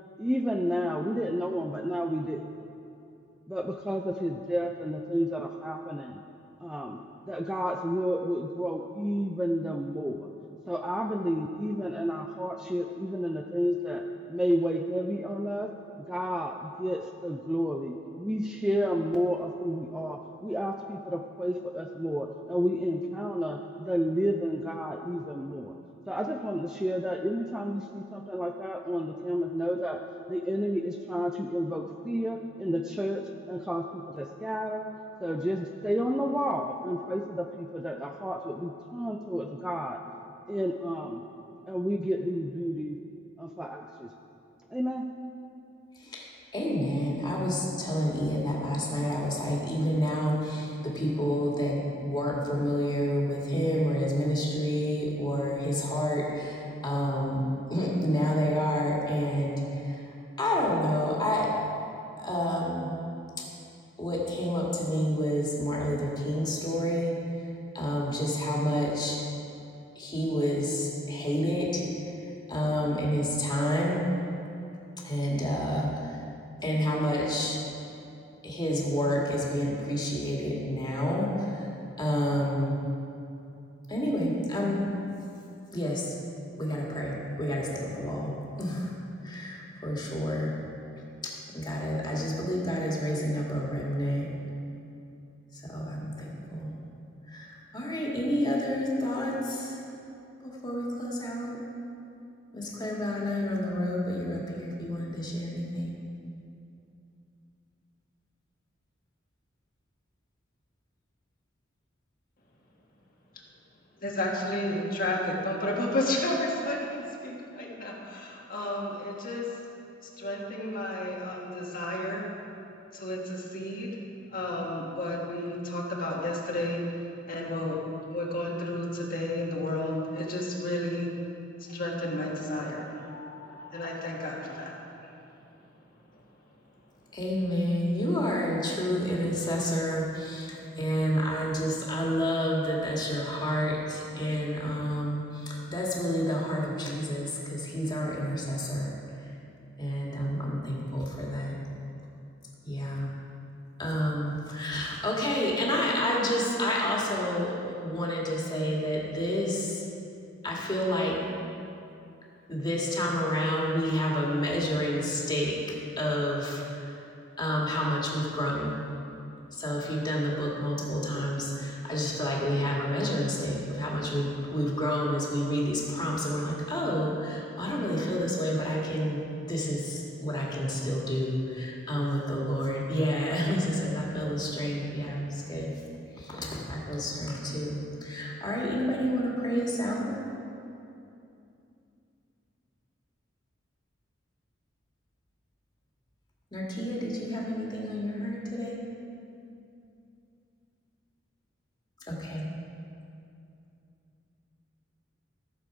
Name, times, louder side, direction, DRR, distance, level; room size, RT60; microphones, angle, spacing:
voice 1, 0.2-2.4 3.5-6.2 6.6-7.0 7.3-10.3 10.7-15.7 16.1-25.7 26.1-30.0 30.3-34.9 35.2-40.0 40.5-41.2 41.7-43.0 43.4-44.1 44.7-45.1, equal, 5° right, 2 dB, 0.4 m, -31 dB
voice 2, 46.5-57.4 57.7-61.5 62.2-62.9 64.0-67.5 67.7-69.2 70.0-74.0 75.0-76.3 76.6-77.6 78.4-81.7 82.0-82.7 83.9-84.8 85.7-86.1 86.6-88.3 88.6-88.9 89.2-90.5 91.5-94.3 95.5-96.7 97.3-99.8 100.4-101.6 102.5-105.9 137.1-149.4 149.8-151.5 152.6-153.1 153.8-159.8 160.4-161.2 162.5-167.1 167.4-168.8 169.5-185.7 186.1-190.2 196.5-198.8 202.1-202.5, equal, 25° left, -3 dB, 2.0 m, -29 dB
voice 3, 114.0-119.5 120.2-122.3 122.9-123.9 124.3-127.8 128.1-131.1 131.6-135.1, left 1 dB, 50° left, -2 dB, 1.7 m, -32 dB
15.0 x 7.1 x 4.9 m, 2.7 s
head